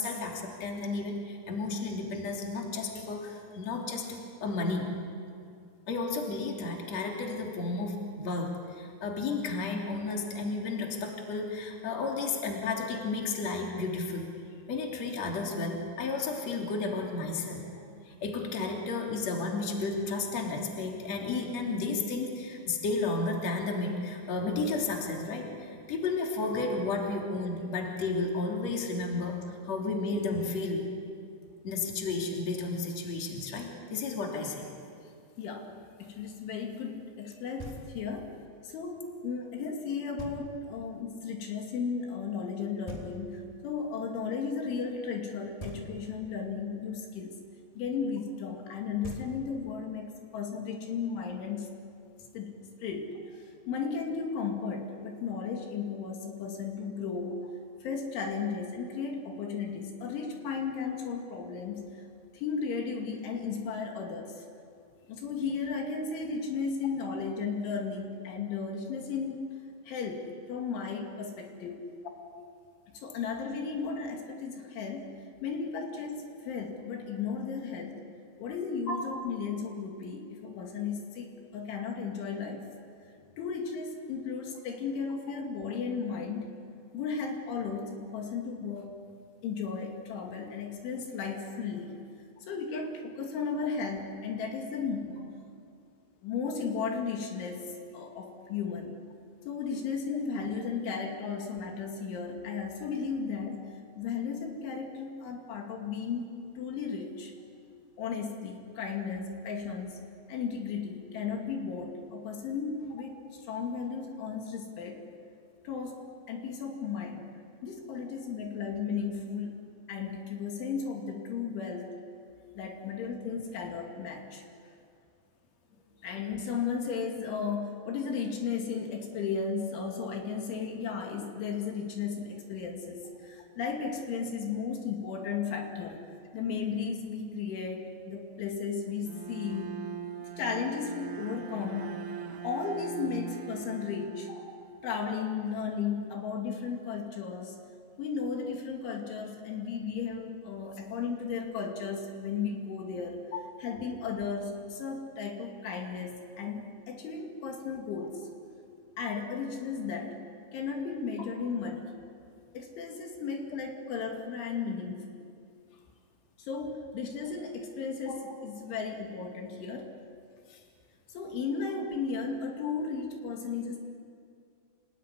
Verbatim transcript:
self-acceptance, and even emotional independence, not just for not just a money. I also believe that character is a form of wealth. Uh, being kind, honest, and even respectable, uh, all these empathetic makes life beautiful. When I treat others well, I also feel good about myself. A good character is the one which builds trust and respect, and, e- and these things stay longer than the ma- uh, material success, right? People may forget what we own, but they will always remember how we made them feel in the situation based on the situations, right? This is what I say. Yeah, actually, it's very good explained here. So, mm, I can say about uh, this richness in uh, knowledge and learning. So, uh, knowledge is a real treasure, education, learning new skills, gaining wisdom, and understanding the world makes a person rich in mind and s- sp- spirit. Money can give comfort, but knowledge empowers a person to grow, face challenges, and create opportunities. A rich mind can solve problems, think creatively, and inspire others. So here I can say richness in knowledge and learning and uh, richness in health from my perspective. So another very important aspect is health. Many people chase wealth but ignore their health. What is the use of millions of rupees if a person is sick or cannot enjoy life? True richness includes taking care of your body and mind. Good health allows a person to work, enjoy, travel, and experience life fully. So we can focus on our health, and that is the mo- most important richness uh, of human. So richness in values and character also matters here. I also believe that values and character are part of being truly rich. Honesty, kindness, patience, and integrity cannot be bought. A person with strong values earns respect, trust, and peace of mind. These qualities make life meaningful and give a sense of the true wealth that material things cannot match. And someone says, uh, what is the richness in experience? Uh, so I can say, yeah, is there is a richness in experiences. Life experience is most important factor. The memories we create, the places we see, the challenges we overcome, all this makes person rich. Traveling, learning about different cultures, we know the different cultures and we behave uh, according to their cultures when we go there. Helping others, some type of kindness, and achieving personal goals add a richness that cannot be measured in money. Experiences make life colorful and meaningful. So richness in experiences is very important here. So in my opinion, a true rich person is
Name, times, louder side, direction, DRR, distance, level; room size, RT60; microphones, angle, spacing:
voice 1, 0.0-4.9 5.9-14.3 14.7-17.6 18.1-30.9 31.6-34.7 153.3-153.4 168.1-168.2 170.5-170.6, left 3 dB, 40° left, 0 dB, 3.8 m, -32 dB
voice 2, 35.4-35.7 36.0-38.3 38.6-47.3 47.8-51.7 52.3-57.4 57.8-61.9 62.3-64.5 65.1-69.5 69.9-71.8 72.9-75.1 75.4-78.0 78.4-82.7 83.4-86.6 86.9-89.0 89.4-92.0 92.4-95.3 96.2-97.7 97.9-98.9 99.5-103.6 103.9-106.2 106.6-107.3 108.0-110.0 110.3-115.0 115.6-116.0 116.3-117.2 117.6-119.6 119.9-121.9 122.6-124.4 126.0-136.0 136.3-139.8 140.4-142.1 142.4-144.3 144.8-147.6 148.0-153.3 153.6-158.2 159.0-160.2 160.5-161.9 162.5-165.3 166.4-169.9 171.1-173.8, left 5 dB, 80° left, 2 dB, 4.8 m, -35 dB
Knock, 37.6-38.2 40.2-40.8 42.8-43.7 45.6-46.4 48.7-48.8 49.0-49.8, equal, 10° left, 2.8 m, -44 dB
Bowed string instrument, 139.1-145.0, right 9 dB, 80° right, 4.1 m, -41 dB
28.5 x 19.5 x 10.0 m, 2.3 s
omnidirectional pair, 5.4 m